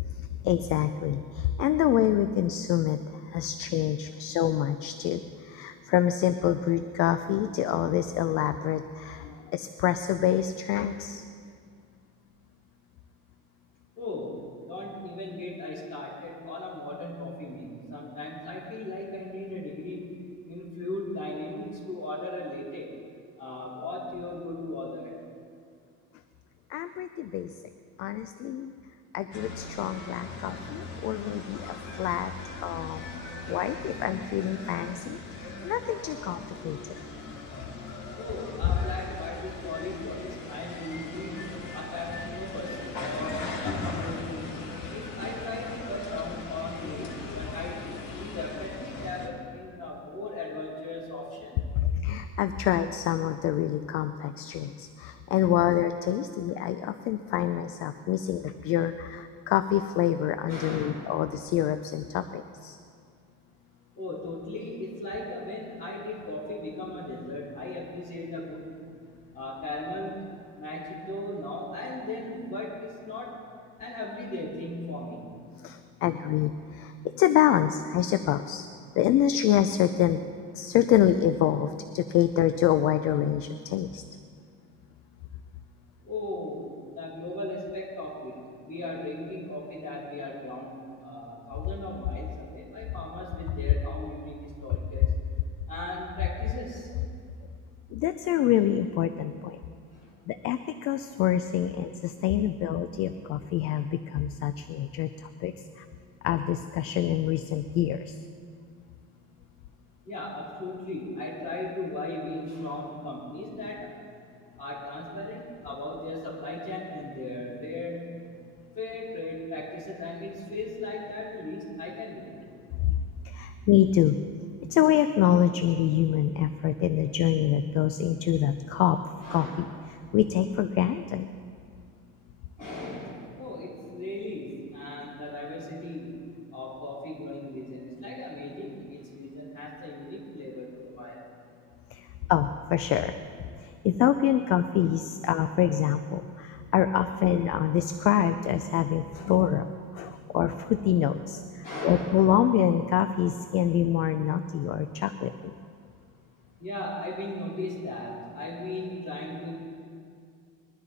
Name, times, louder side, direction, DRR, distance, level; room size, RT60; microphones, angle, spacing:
voice 1, 0.4-3.0 3.3-5.2 5.5-11.2 26.7-27.5 28.0-28.7 29.1-32.3 32.6-33.0 33.5-36.8 51.8-62.8 75.6-78.7 79.0-80.2 80.6-84.0 97.9-99.6 100.3-105.1 105.4-105.5 106.2-108.1 122.8-122.9 123.3-124.2 124.7-129.0 129.3-129.7 130.1-131.3 141.9-142.0 142.3-143.1 143.8-149.7 150.0-151.4 151.8-155.5, left 11 dB, 45° left, 10 dB, 0.4 m, -26 dB
voice 2, 14.0-20.1 20.5-22.9 23.4-25.1 38.2-41.4 41.7-44.6 44.9-51.6 60.5-61.1 64.0-68.7 69.3-70.1 70.5-73.3 73.8-75.3 86.0-95.1 95.7-96.9 110.0-113.9 114.6-118.2 118.8-122.3 129.2-129.7 132.6-136.2 136.5-141.2 151.6-152.2 156.6-159.5, left 2 dB, 25° left, -7 dB, 4.1 m, -37 dB
sound 1, 29.3-49.3, left 3 dB, 60° left, 2.1 m, -39 dB
21.0 x 12.5 x 4.1 m, 2.3 s
cardioid pair, 180°, 32 cm